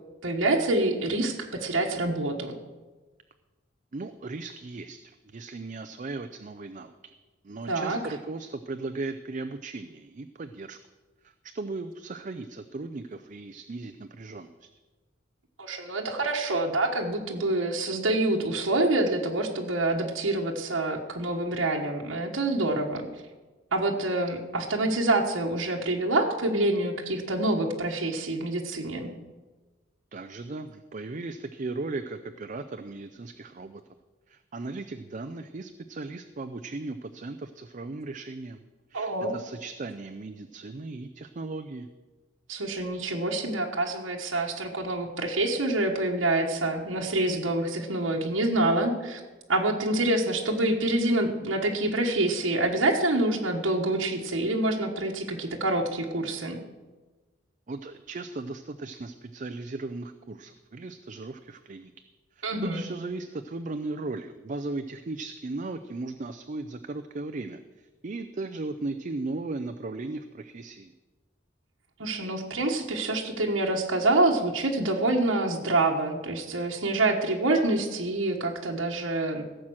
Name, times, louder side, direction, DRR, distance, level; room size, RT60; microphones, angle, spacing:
voice 1, 0.2-2.6 7.7-8.0 15.6-23.1 23.7-29.1 38.9-39.3 42.5-49.2 49.5-56.6 62.4-62.8 72.0-79.4, right 2 dB, 75° right, -1 dB, 1.3 m, -26 dB
voice 2, 3.9-7.1 7.4-10.8 11.2-14.7 30.1-33.8 34.3-38.6 38.9-41.9 57.7-61.9 62.3-70.9, right 3 dB, 40° right, 9 dB, 0.5 m, -37 dB
16.5 x 7.4 x 6.3 m, 1.3 s
head